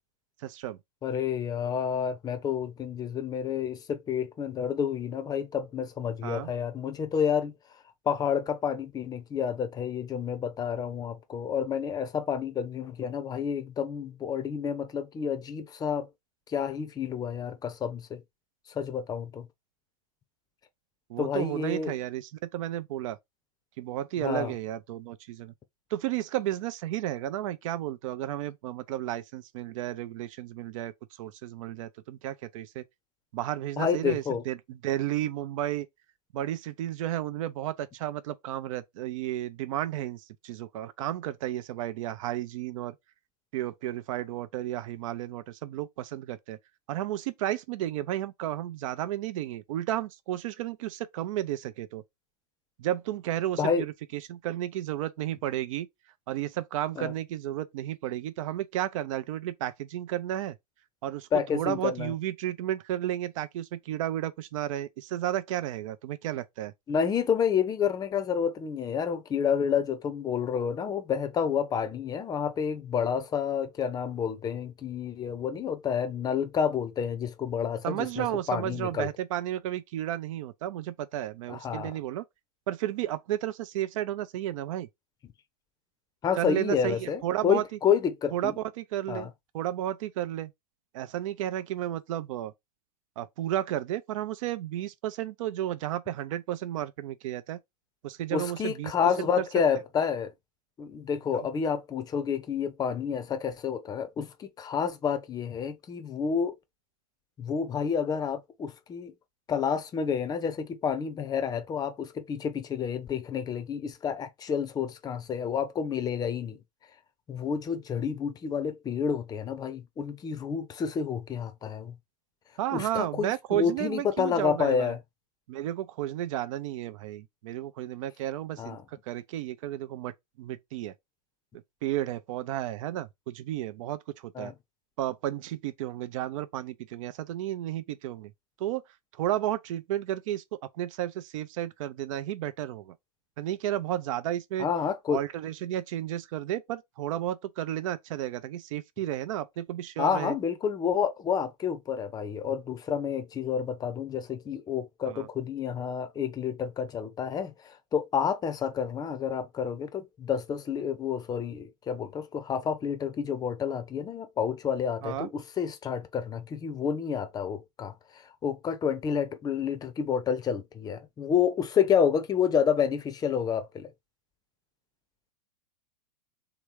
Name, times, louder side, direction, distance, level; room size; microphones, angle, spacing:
voice 1, 0.4-0.8 6.2-6.5 21.1-23.2 23.8-25.5 25.9-30.9 31.2-32.8 33.3-35.9 36.3-42.9 43.5-46.6 46.9-52.0 52.8-55.9 56.3-60.6 61.0-61.3 61.5-66.7 77.8-82.2 82.7-84.9 86.3-87.6 88.3-90.5 90.9-92.5 93.2-97.6 98.0-98.9 99.2-99.4 101.3-101.5 122.6-124.9 125.5-130.1 130.4-130.9 131.8-134.5 135.0-138.3 138.6-138.8 139.2-140.4 140.7-142.9 143.4-144.7 145.1-150.3 155.1-155.3 165.0-165.3, right 13 dB, 50° right, 0.7 m, -32 dB
voice 2, 1.0-7.5 8.1-16.1 16.5-18.2 18.7-19.5 21.2-21.9 24.2-24.5 33.8-34.4 53.6-53.8 57.0-57.1 61.3-62.1 66.9-79.1 81.5-81.9 86.2-88.6 89.1-89.3 98.3-100.3 100.8-106.6 107.4-109.1 109.5-116.6 117.3-122.0 122.7-125.0 128.6-128.8 134.3-134.5 144.6-145.2 150.0-167.9 168.4-173.9, left 7 dB, 20° left, 0.7 m, -29 dB
3.5 x 3.0 x 4.8 m
figure-of-eight pair, 100°, 21 cm